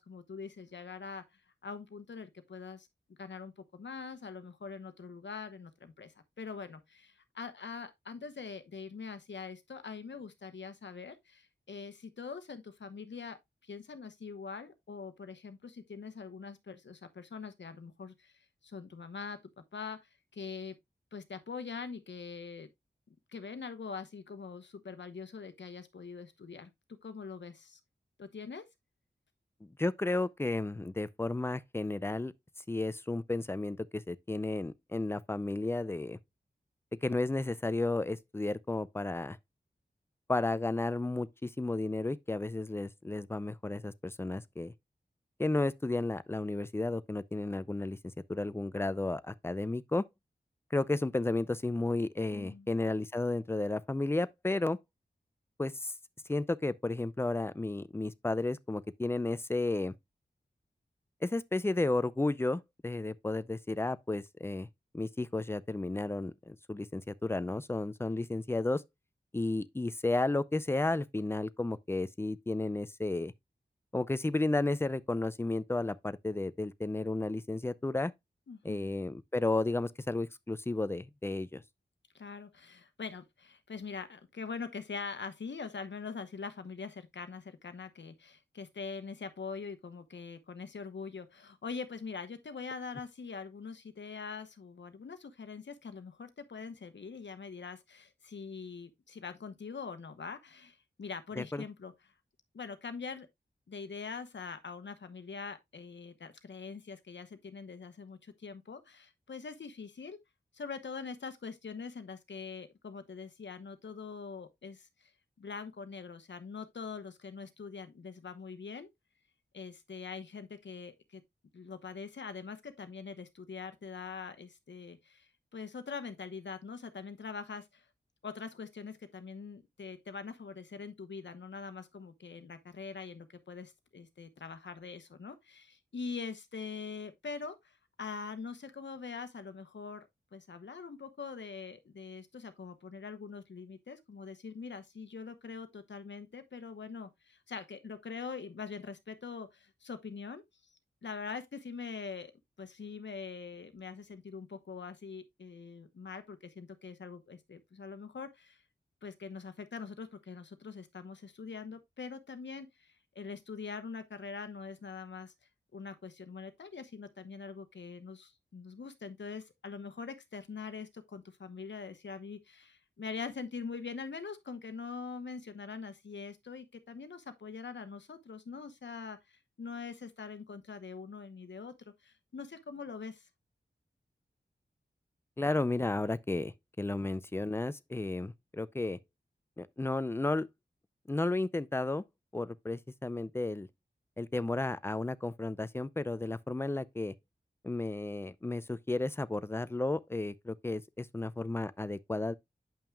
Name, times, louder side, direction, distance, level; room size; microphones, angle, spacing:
voice 1, 0.0-13.4 13.6-19.4 19.7-20.0 20.3-20.7 21.1-22.7 23.3-26.7 27.0-27.8 28.2-28.7 52.3-52.7 78.5-78.9 82.1-101.9 102.5-103.3 103.7-110.2 110.5-115.1 115.4-118.9 119.5-121.2 121.5-127.8 128.2-152.3 152.6-158.6 159.0-165.3 165.7-181.7 182.0-183.3, left 5 dB, 80° left, 1.0 m, -43 dB
voice 2, 29.6-32.3 32.7-36.2 37.0-39.4 40.3-44.7 45.4-48.0 48.3-50.0 50.7-54.8 55.6-55.9 56.3-59.9 61.2-64.7 64.9-68.8 69.3-73.3 73.9-78.1 78.6-81.6 101.4-101.6 185.4-189.0 189.6-190.5 191.1-192.0 192.3-193.7 194.2-197.1 197.6-202.3, left 2 dB, 15° left, 0.4 m, -33 dB
8.9 x 5.7 x 2.3 m
wide cardioid pair, 65°, 19 cm